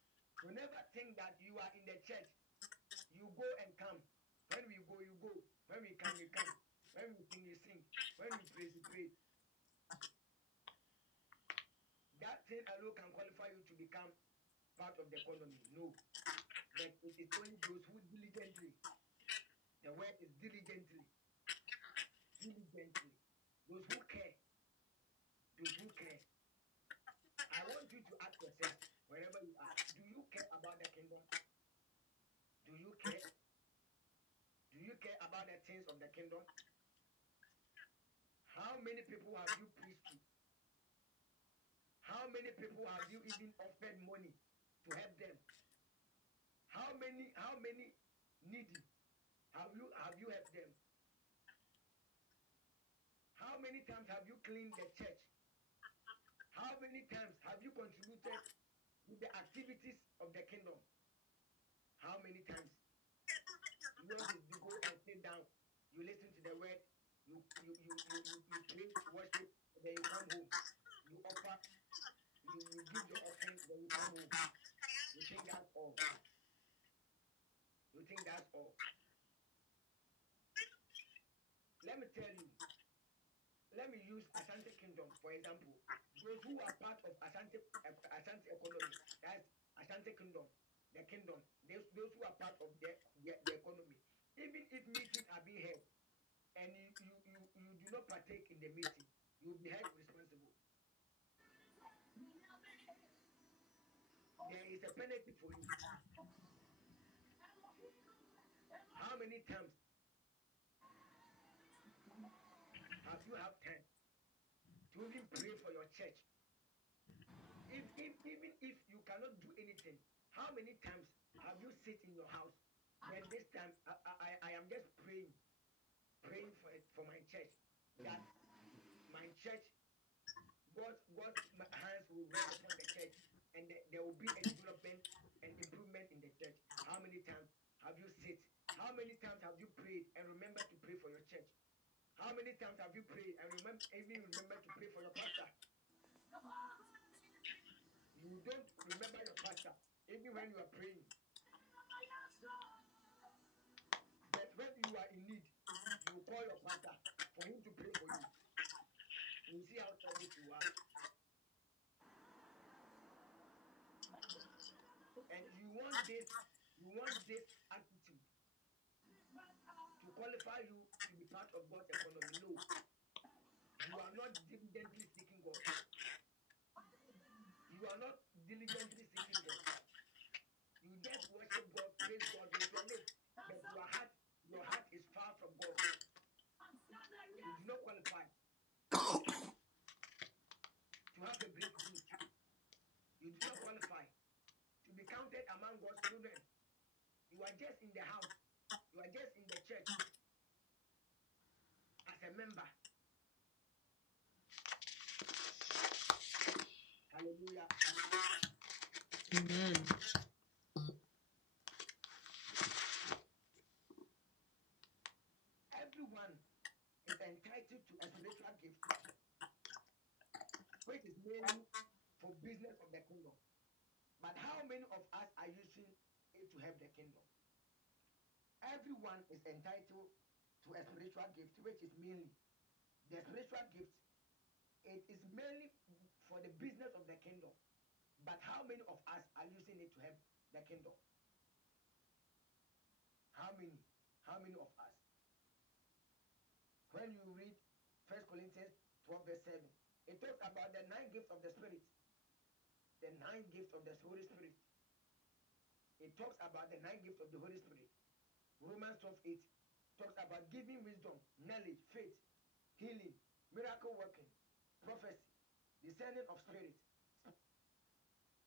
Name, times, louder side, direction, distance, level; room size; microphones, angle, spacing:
voice 1, 0.4-2.3 3.1-4.1 4.5-6.5 6.9-7.9 8.2-9.1 12.1-14.1 14.8-16.0 16.7-18.8 19.8-21.1 22.4-23.1 23.7-24.3 25.6-26.2 27.5-28.7 29.1-31.2 32.6-33.2 34.7-36.5 38.4-40.2 42.0-44.4 44.8-45.4 46.7-47.9 48.4-48.9 49.5-50.8 53.3-55.3 56.5-58.4 59.1-60.8 62.0-62.8 64.0-65.5 65.9-66.8 67.3-69.5 69.8-70.5 71.1-71.6 72.4-74.3 75.1-76.0 77.9-78.7 81.8-82.6 83.7-85.8 86.1-88.9 89.2-89.5 89.8-90.5 90.9-93.9 94.4-95.8 96.5-99.0 99.4-100.5 104.4-105.7 109.0-109.7 113.0-113.8 114.9-116.2 117.7-120.0 120.3-121.1 121.4-122.6 123.0-125.4 126.2-127.5 128.0-128.3 129.1-129.7 130.7-133.1 133.5-135.0 135.4-137.5 137.8-138.5 138.7-141.5 142.2-145.5 148.1-149.7 150.1-151.1 154.3-155.5 156.0-157.0 157.3-158.2 159.5-160.6 165.3-166.2 166.8-168.2 170.0-172.6 173.8-175.6 177.7-179.6 180.8-183.0 183.4-184.1 184.4-185.8 187.4-188.3 191.1-192.0 193.2-194.1 194.8-196.4 197.3-198.3 198.9-199.9 202.1-202.7 207.1-207.7 215.7-216.4 217.0-218.8 220.9-221.6 222.2-223.4 224.2-225.9 226.3-227.2 228.6-230.1 230.6-232.3 233.0-233.9 234.8-237.5 238.2-240.2 240.5-240.9 243.3-243.8 244.2-244.9 246.9-247.5 248.1-248.7 249.0-249.7 250.1-251.8 253.0-254.6 256.0-257.9 258.6-259.5 260.0-262.2 262.8-263.2 263.5-264.3 264.8-265.2 265.8-266.8 267.2-267.3, right 2 dB, 75° right, 1.0 m, -54 dB
voice 2, 16.3-16.9 17.3-17.4 18.8-18.9 19.3-19.4 21.5-22.1 25.6-25.8 27.4-27.7 28.6-28.7 29.6-29.7 33.0-33.1 37.8-37.9 39.5-39.6 40.0-40.1 58.3-58.4 63.3-63.9 64.2-64.3 64.8-64.9 68.1-68.6 70.0-70.2 70.5-71.0 72.0-72.1 72.5-72.6 72.9-73.0 73.9-74.5 74.8-75.4 76.0-76.2 78.8-78.9 80.6-81.0 84.3-84.4 85.9-86.0 88.8-88.9 94.9-95.0 105.7-106.3 112.7-113.1 114.7-114.8 115.4-115.5 117.1-117.9 130.4-130.5 132.3-132.6 134.3-134.5 136.7-136.8 147.4-147.8 153.9-154.0 155.7-156.0 158.1-158.2 158.6-159.5 160.6-161.1 164.3-164.7 165.9-166.0 166.3-166.4 167.1-167.2 171.9-172.3 172.7-172.8 173.8-173.9 175.6-176.2 178.7-178.9 179.2-179.8 180.2-180.3 181.2-181.6 182.0-182.8 185.8-186.0 190.2-190.3 191.8-191.9 192.2-192.3 193.4-193.5 199.9-200.0 204.5-207.0 207.7-210.3 210.8-210.9 211.7-213.2 219.0-219.1 219.7-219.8 221.4-221.8, left 7 dB, 90° left, 0.6 m, -45 dB
voice 3, 101.4-104.6 106.2-109.2 110.8-113.1 115.0-115.3 117.3-118.0 121.4-121.5 123.0-123.3 126.4-126.5 128.0-129.3 144.7-144.8 145.1-145.4 145.9-148.4 150.4-150.5 151.5-153.9 162.0-165.5 169.0-170.2 173.2-174.0 176.8-178.0 183.4-183.8 184.7-184.8 186.6-187.7 188.9-189.6, equal, ahead, 0.4 m, -55 dB
5.6 x 2.1 x 3.0 m
head